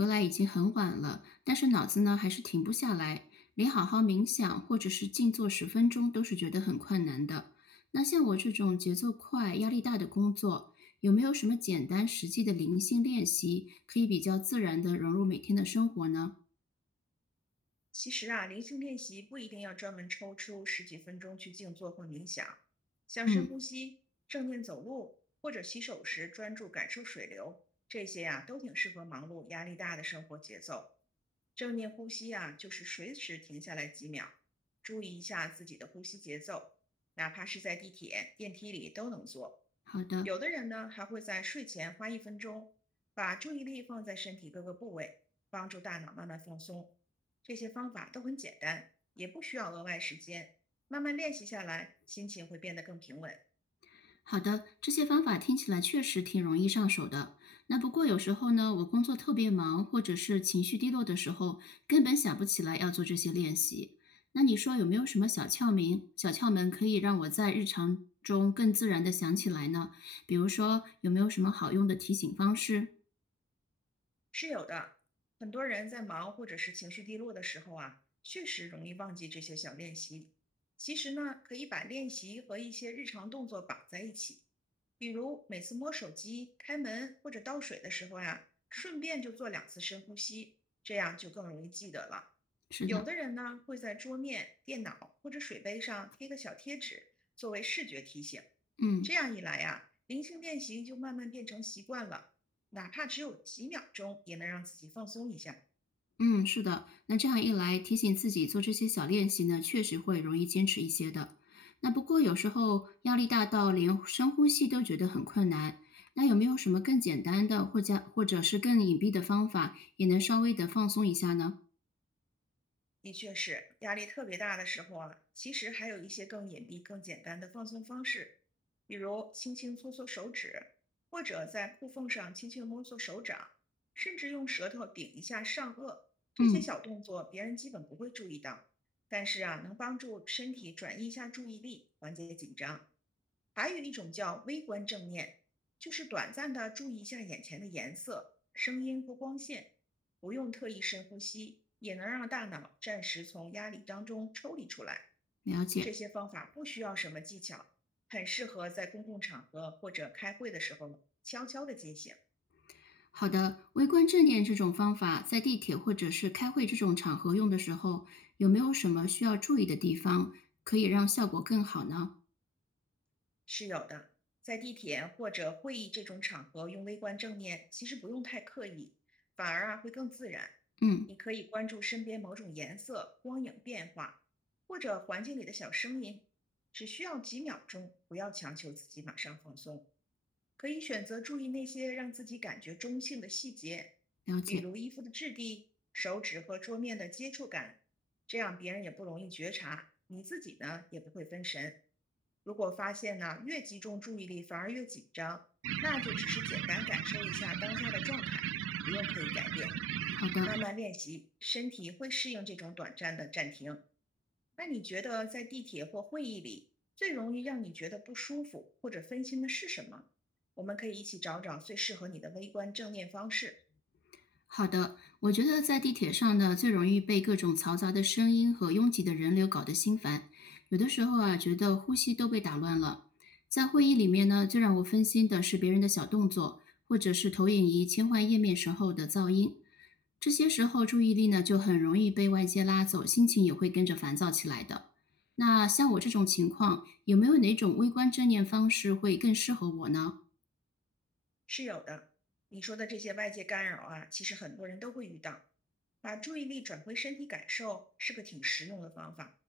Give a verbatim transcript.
由来已经很晚了，但是脑子呢还是停不下来，连好好冥想或者是静坐十分钟都是觉得很困难的。那像我这种节奏快、压力大的工作，有没有什么简单实际的灵性练习，可以比较自然的融入每天的生活呢？其实啊，灵性练习不一定要专门抽出十几分钟去静坐或冥想，像深嗯，呼吸、正念走路或者洗手时专注感受水流，这些呀、都挺适合忙碌、压力大的生活节奏。正念呼吸啊，就是随时停下来几秒，注意一下自己的呼吸节奏，哪怕是在地铁、电梯里都能做。好的，有的人呢，还会在睡前花一分钟，把注意力放在身体各个部位，帮助大脑慢慢放松。这些方法都很简单，也不需要额外时间，慢慢练习下来，心情会变得更平稳。好的，这些方法听起来确实挺容易上手的。那不过有时候呢，我工作特别忙，或者是情绪低落的时候，根本想不起来要做这些练习。那你说有没有什么小窍门、小窍门可以让我在日常中更自然的想起来呢？比如说，有没有什么好用的提醒方式？是有的，很多人在忙或者是情绪低落的时候啊，确实容易忘记这些小练习。其实呢，可以把练习和一些日常动作绑在一起，比如每次摸手机、开门或者倒水的时候呀，顺便就做两次深呼吸，这样就更容易记得了。是的，有的人呢，会在桌面、电脑或者水杯上贴个小贴纸，作为视觉提醒。这嗯。样一来呀，灵性练习就慢慢变成习惯了，哪怕只有几秒钟，也能让自己放松一下。嗯，是的，那这样一来，提醒自己做这些小练习呢，确实会容易坚持一些的。那不过有时候压力大到连深呼吸都觉得很困难，那有没有什么更简单的，或者或者是更隐蔽的方法，也能稍微的放松一下呢？的确是，压力特别大的时候啊，其实还有一些更隐蔽、更简单的放松方式，比如轻轻搓搓手指，或者在裤缝上轻轻摸索手掌，甚至用舌头顶一下上颚。这些嗯，小动作别人基本不会注意到，但是啊，能帮助身体转移一下注意力，缓解紧张。还有一种叫微观正念，就是短暂的注意一下眼前的颜色、声音或光线，不用特意深呼吸，也能让大脑暂时从压力当中抽离出来。了解。这些方法不需要什么技巧，很适合在公共场合或者开会的时候悄悄的进行。好的，微观正念这种方法，在地铁或者是开会这种场合用的时候，有没有什么需要注意的地方，可以让效果更好呢？是有的，在地铁或者会议这种场合用微观正念，其实不用太刻意，反而啊会更自然。嗯，你可以关注身边某种颜色、光影变化，或者环境里的小声音，只需要几秒钟，不要强求自己马上放松。可以选择注意那些让自己感觉中性的细节，比了解。如衣服的质地、手指和桌面的接触感，这样别人也不容易觉察，你自己呢也不会分神。如果发现呢越集中注意力反而越紧张，那就只是简单感受一下当下的状态，不用刻意改变。好的。慢慢练习，身体会适应这种短暂的暂停。那你觉得在地铁或会议里，最容易让你觉得不舒服或者分心的是什么？我们可以一起找找最适合你的微观正念方式。好的，我觉得在地铁上呢，最容易被各种嘈杂的声音和拥挤的人流搞得心烦。有的时候啊，觉得呼吸都被打乱了。在会议里面呢，最让我分心的是别人的小动作，或者是投影仪切换页面时候的噪音。这些时候注意力呢，就很容易被外界拉走，心情也会跟着烦躁起来的。那像我这种情况，有没有哪种微观正念方式会更适合我呢？是有的，你说的这些外界干扰啊，其实很多人都会遇到。把注意力转回身体感受是个挺实用的方法。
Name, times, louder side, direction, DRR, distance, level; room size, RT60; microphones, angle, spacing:
voice 1, 0.0-3.2 3.6-7.4 7.9-10.6 11.0-13.6 13.9-16.3 23.3-23.5 39.9-40.3 54.3-63.9 64.3-68.0 68.2-72.9 92.7-93.0 98.8-99.1 106.2-106.8 107.1-111.3 111.6-115.7 116.2-121.5 136.4-136.6 155.5-155.9 163.1-170.3 170.7-172.1 180.8-181.1 194.3-194.6 210.1-210.5 224.5-224.9 225.2-233.0 233.5-236.5 236.9-239.5 240.2-244.8 245.4-246.8 247.1-250.1, left 4 dB, 50° left, 13 dB, 0.4 m, -30 dB
voice 2, 17.9-22.5 23.1-23.9 24.3-25.1 25.4-27.5 27.9-30.8 31.6-34.3 34.8-36.6 37.2-39.5 40.2-42.6 43.2-45.1 45.5-46.9 47.5-48.8 49.2-50.5 50.9-53.4 74.3-74.9 75.4-77.9 78.2-80.2 80.8-84.4 85.0-88.4 88.7-90.5 90.8-92.2 92.9-95.0 95.2-97.0 97.4-98.4 99.0-99.8 100.1-102.2 102.7-105.5 123.0-128.3 128.9-130.6 131.1-133.5 134.0-136.0 136.4-138.6 139.1-142.8 143.6-145.3 145.8-148.2 148.5-149.6 150.2-151.5 151.8-155.0 155.8-157.6 158.1-161.0 161.2-162.2 173.5-174.0 174.4-178.9 179.4-180.5 181.1-184.1 184.7-186.2 186.7-189.8 190.6-193.9 194.5-195.6 195.9-197.7 198.3-199.8 200.1-201.7 202.5-205.4 205.8-208.4 208.9-209.7 210.4-213.8 214.6-216.6 217.0-220.0 220.6-223.5 251.5-252.0 252.5-255.4 256.0-259.3, left 1 dB, 5° left, 8 dB, 0.6 m, -41 dB
sound 1, 205.6-210.6, right 10 dB, 80° right, 0.3 m, -37 dB
6.7 x 4.7 x 4.9 m, 0.38 s
head